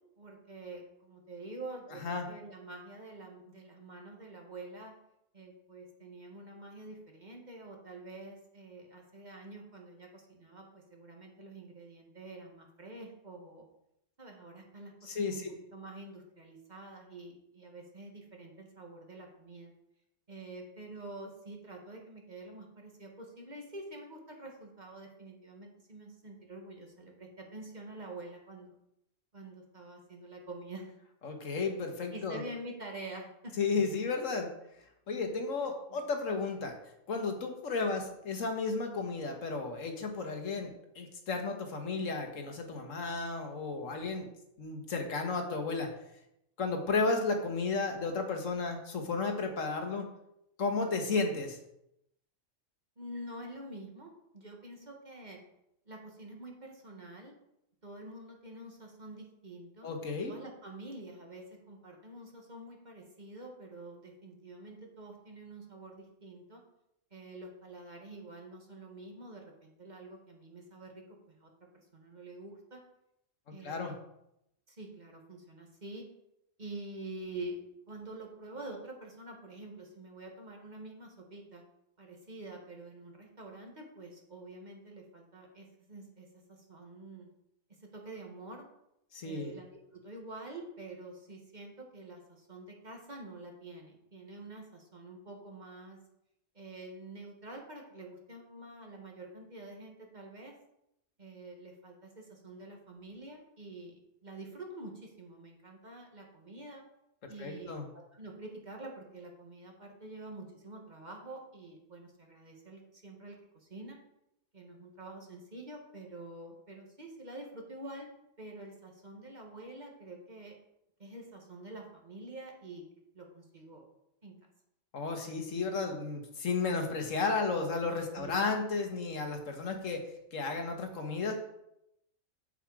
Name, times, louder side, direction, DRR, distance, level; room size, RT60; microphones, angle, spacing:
voice 1, 0.2-4.9 5.3-13.6 14.2-19.7 20.3-28.7 29.3-31.0 32.1-33.5 35.9-36.1 53.0-55.4 55.9-57.3 57.8-59.9 60.2-66.6 67.1-72.8 73.5-73.9 74.7-76.1 76.6-77.6 77.9-81.6 82.0-87.3 87.8-88.7 89.2-89.7 89.9-96.0 96.6-100.5 101.2-106.8 107.3-114.0 114.5-118.1 118.4-120.6 121.0-122.9 123.1-123.9 124.2-124.3 128.2-128.4, right 2 dB, 35° right, 1 dB, 1.7 m, -47 dB
voice 2, 15.0-15.5 31.2-32.4 33.6-34.5 35.1-36.8 37.1-44.3 44.6-45.9 46.6-50.1 50.6-51.6 59.8-60.3 73.6-73.9 89.1-89.6 107.2-107.9 124.9-130.1 130.3-131.3, left 4 dB, 75° left, 4 dB, 1.7 m, -33 dB
8.0 x 7.6 x 4.7 m, 0.81 s
omnidirectional pair, 1.3 m